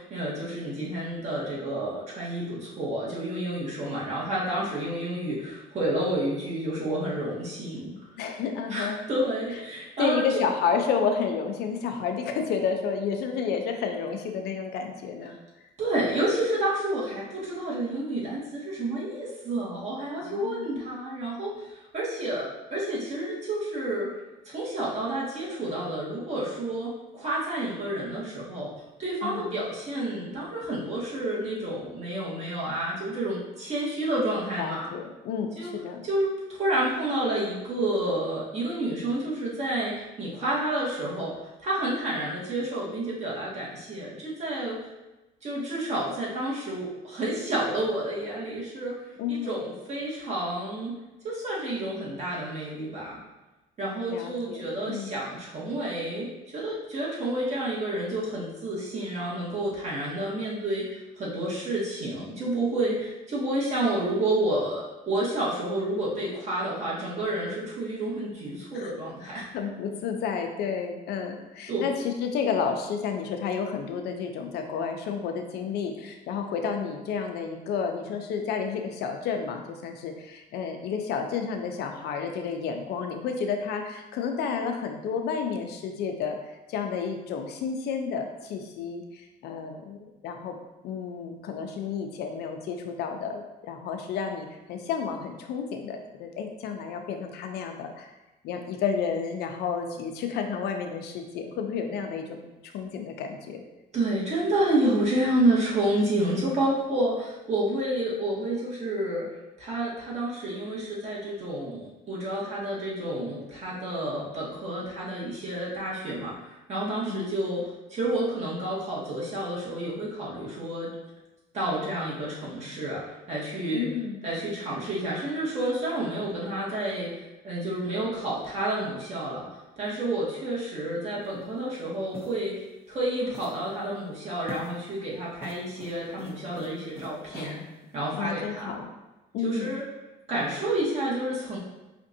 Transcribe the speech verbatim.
呃，就是你今天的这个穿衣不错，就用英语说嘛，然后他当时用英语回了我一句，就是我很荣幸。啊哈。对，然后就对一个小孩儿说我很荣幸，小孩儿立刻觉得说也是不是也是很荣幸的那种感觉呢？对，尤其是当时我还不知道这个英语单词是什么意思，我还要去问哦。他，然后而且而且其实就是从小到大接触到的，如果说夸赞一个人的时候，对方的嗯。表现当时很多是那种“没有没有啊”，就这种谦虚的状态嘛。了解，嗯，就是的。就突然碰到了一个一个女生，就是在你夸她的时候，她很坦然地接受，并且表达感谢，这在就至少在当时很小的我的眼里是一种嗯。非常就算是一种很大的魅力吧。然后了解，就觉得嗯。想成为觉得觉得成为这样一个人就很自信，然后能够坦然地面对很多事情，就不会就不会像我如果我我小时候如果被夸的话，整个人是处于一种很局促的状态。很不自在，对，嗯。那对。其实这个老师像你说他有很多的这种在国外生活的经历，然后回到你这样的一个你说是家里是一个小镇嘛，就算是，呃，一个小镇上的小孩儿的这个眼光，你会觉得他可能带来了很多外面世界的这样的一种新鲜的气息。呃，然后，嗯，可能是你以前没有接触到的，然后是让你很向往、很憧憬的，觉得，诶，将来要变成他那样的样一个人，然后去去看看外面的世界，会不会有那样的一种憧憬的感觉？对，真的有这样的憧憬，就包括我会我会就是他他当时因为是在这种我知道他的这种他的本科，他的一些大学嘛，然后当时嗯。就其实我可能高考择校的时候也会考虑说到这样一个城市来去嗯。来去尝试一下，甚至说虽然我没有跟他在呃，就是没有考他的母校了，但是我确实在本科的时候会特意跑到他的母校，然后去给他拍一些他母校的一些照片，然后发哇，给他。真好，就是嗯。感受一下就是曾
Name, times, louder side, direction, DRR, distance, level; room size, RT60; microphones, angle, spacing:
voice 1, 0.0-7.9 8.7-10.2 15.8-24.1 24.4-28.7 29.0-34.9 35.6-35.7 36.0-44.8 45.4-51.0 51.2-53.2 53.8-69.5 71.7-71.9 103.9-109.3 109.6-120.9 121.5-123.9 124.2-127.1 127.4-137.6 137.9-138.7 139.4-139.8 140.3-141.6, right 1 dB, 40° right, -6 dB, 1.5 m, -30 dB
voice 2, 8.2-9.0 10.0-15.4 20.2-20.8 29.2-29.6 34.6-36.0 49.2-49.6 54.1-55.2 68.7-68.9 69.5-90.0 90.2-90.6 90.8-98.1 98.4-103.6 117.1-117.3 123.7-124.3 137.3-137.6 138.2-138.9 139.3-139.8, left 6 dB, 75° left, 4 dB, 0.6 m, -31 dB
sound 1, 131.2-131.4 132.1-132.5 133.3-133.7 134.5-134.9 135.4-137.6, right 1 dB, 15° right, 0.7 m, -44 dB
5.1 x 2.5 x 2.7 m, 1.0 s
cardioid pair, 110°, 17 cm